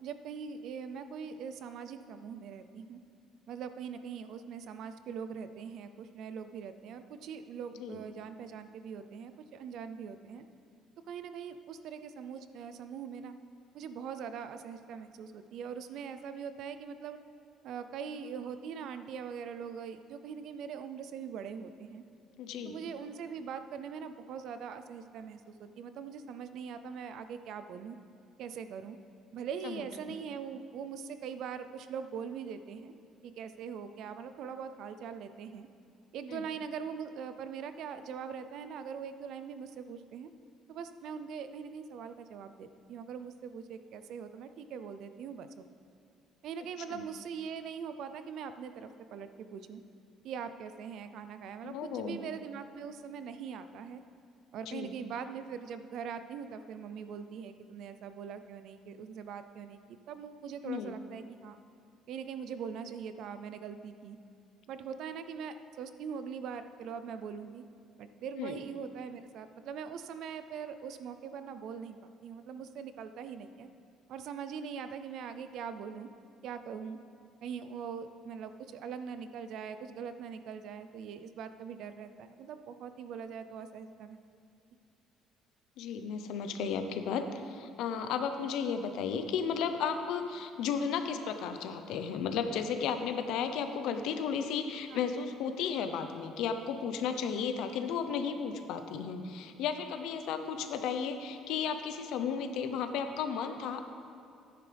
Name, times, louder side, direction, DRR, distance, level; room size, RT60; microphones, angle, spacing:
voice 1, 0.0-3.0 3.5-10.4 11.1-13.4 13.7-17.2 17.6-22.0 22.6-28.0 28.4-29.0 29.3-32.9 33.2-35.7 36.1-40.3 40.7-45.7 46.4-49.8 50.2-54.0 54.5-61.6 62.1-64.2 64.7-67.6 68.0-73.7 74.1-76.1 76.4-77.0 77.4-84.2 94.9-95.0, right 7 dB, 55° right, 10 dB, 0.5 m, -42 dB
voice 2, 22.4-22.8 29.6-29.8 36.3-36.4 46.9-47.0 51.6-52.2 54.7-54.9 60.6-61.0 68.4-68.6 85.8-103.8, left 6 dB, 65° left, 8 dB, 0.7 m, -34 dB
13.5 x 9.9 x 3.4 m, 2.6 s
cardioid pair, 180°, 0 cm